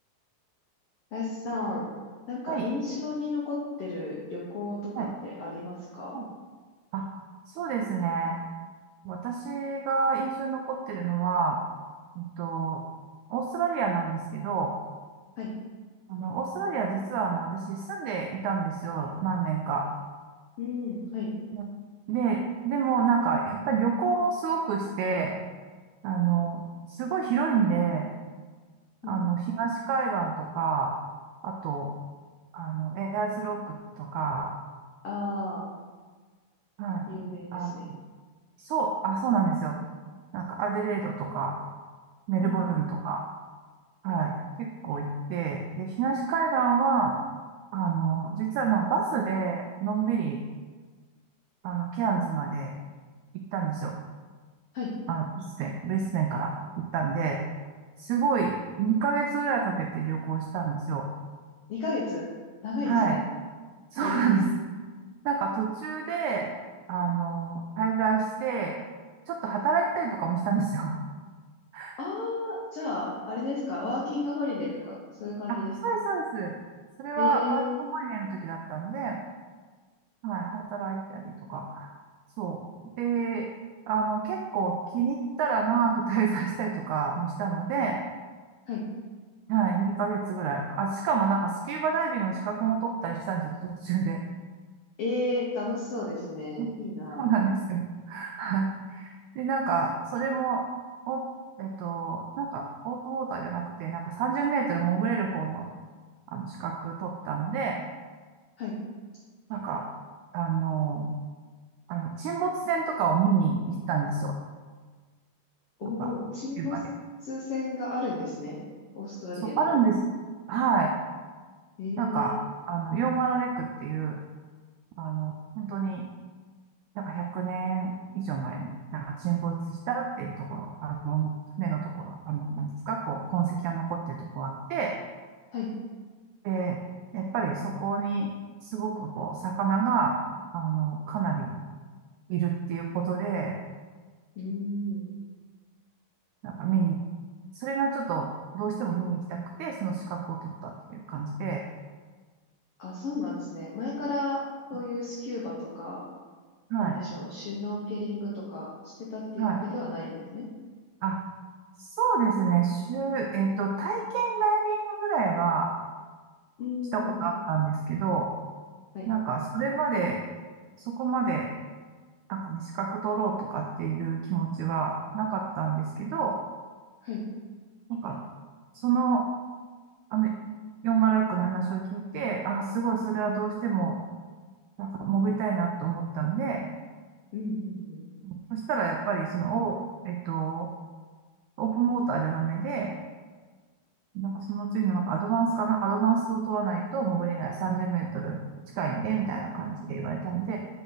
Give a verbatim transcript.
林さん、なんかはい、印象に残ってる旅行とかっはい。てありますか？あ、そうですね。私が印象に残ってるのは、えっと、オーストラリアなんですけど、はい。あの、オーストラリア実はあの、私住んでいたんですよ、何年か。うん、はい。で、でもなんか、やっぱり旅行をすごくして、あの、すごい広いんで、あの、うん、東海岸とか、あと、あの、エアーズロックとか、ああ、はい。有名ですね。あの、そう、あ、そうなんですよ。なんか、アデレードとか、メルボルンとか、はい、結構行って、で、東海岸は、あの、実はまあバスでのんびり、あの、ケアンズまで行ったんですよ。はい。あの、ブリスベン、ブリスベンから行ったんで、すごいにかげつぐらいかけて旅行したんですよ。にかげつ。長いですね。はい。そうなんです。なんか途中で、あの、滞在して、ちょっと働いたりとかもしたんですよ。ああ、じゃあ、あれですか。ワーキングホリデーとか、そういう感じあ、ですか？そうです、そうです。それはワーキングホええ、リデーの時だったんで、はい、働いたりとか。そう。で、あの、結構気に入ったら長く滞在したりとかもしたので、はい。はい、にかげつぐらい。あ、しかもなんかスキューバダイビングの資格も取ったりしたんですよ、途中で。ええ、楽しそうですね。いいそうな。なんですよ。はい。で、なんか、それも、お、えっと、なんか、オープンウォーターじゃなくて、なんかさんじゅうメートル潜れる方の、あの資格取ったんで、はい。なんか、あの、あの、沈没船とかを見に行ったんですよ。なんか、おお、沈没スキューバで。船があるんですね。オーストラそう、リアに。あるんです。はい。なんか、ええ、あの、ヨーマルレックっていう、あの、本当に、なんかひゃくねん以上前に、なんか沈没したっていうところ、あの、船のところ、あの、なんですか、こう、痕跡が残ってるところあって、はい。で、やっぱりそこに、すごくこう、魚が、あの、かなりいるっていうことで、うーん。なんか見に、それがちょっとどうしても見に行きたくて、その資格を取ったっていう感じで、あ、そうなんですね。前からそういうスキューバとか、なんはい、でしょう、シュノーケリングとかしてたっていうわはい。けではないんですね。あ、そうですね。週、えっと、体験ダイビングぐらいはうしたことーん。あったんですけど、はい。なんかそれまで、そこまで、なんかね、資格取ろうとかっていう気持ちはなかったんですけど、はい。なんか、その、あの、よんまるろくの話を聞いて、あ、すごいそれはどうしても、なんか潜りたいなと思ったんで、うんうんそしたらやっぱりその、おえっと、オープンウォーターじゃダメで、なんかその次のなんかアドバンスかな、アドバンスを取らないと潜れないさんじゅうメートル近いんで、みたいな感じで言われたんで、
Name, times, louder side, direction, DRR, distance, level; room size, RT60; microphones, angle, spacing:
voice 1, 1.1-1.9 2.3-6.2 15.4-15.5 20.6-21.3 29.0-29.4 35.0-35.6 37.1-37.8 42.4-42.6 54.7-54.9 61.7-62.2 62.6-63.2 64.0-64.5 72.0-75.7 77.2-77.8 88.7-88.8 95.0-97.3 108.6-108.7 115.8-116.8 117.2-118.6 118.9-119.6 121.8-122.4 135.5-135.7 144.4-145.0 152.8-154.4 154.7-156.0 156.8-158.7 159.0-160.5 166.6-167.3 168.9-169.1 177.0-177.2 187.3-188.1, left 2 dB, 80° left, -4 dB, 1.3 m, -33 dB
voice 2, 7.6-8.4 9.0-11.6 12.2-12.8 13.3-14.7 16.1-19.9 21.5-21.6 22.1-25.4 26.0-26.6 26.9-28.1 29.1-30.9 31.4-31.9 32.5-34.5 36.8-37.1 37.5-37.7 38.6-39.8 40.3-41.6 42.3-43.2 44.0-44.3 44.6-47.1 47.7-50.4 51.6-52.7 53.5-53.9 55.1-57.4 58.0-61.1 62.9-63.2 63.9-64.5 65.2-66.5 66.9-68.8 69.3-71.0 71.7-71.9 73.8-73.9 75.5-76.5 77.0-79.2 80.2-81.9 82.4-82.6 83.0-83.5 83.9-88.0 89.5-94.2 96.6-96.7 97.2-100.6 101.1-101.2 101.6-105.7 106.3-107.8 109.5-109.9 110.3-111.1 111.9-114.3 116.0-116.1 116.6-116.8 119.6-120.0 120.5-120.9 122.0-122.4 122.7-124.2 125.0-126.0 127.0-134.9 136.4-136.8 137.1-138.3 138.6-140.1 140.5-141.5 142.3-143.6 146.4-147.0 147.5-148.3 148.5-151.6 156.7-157.0 159.4-159.6 161.0-161.2 161.8-165.7 166.9-168.3 169.1-170.2 170.8-171.5 172.3-176.4 177.9-178.2 178.7-179.3 180.1-180.3 180.8-184.0 184.8-186.6 188.2-189.8 190.0-190.7 191.6-192.9 194.1-198.4 198.7-200.6, right 6 dB, 90° right, 2 dB, 1.7 m, -28 dB
7.9 x 4.0 x 3.9 m, 1.4 s
omnidirectional pair, 3.9 m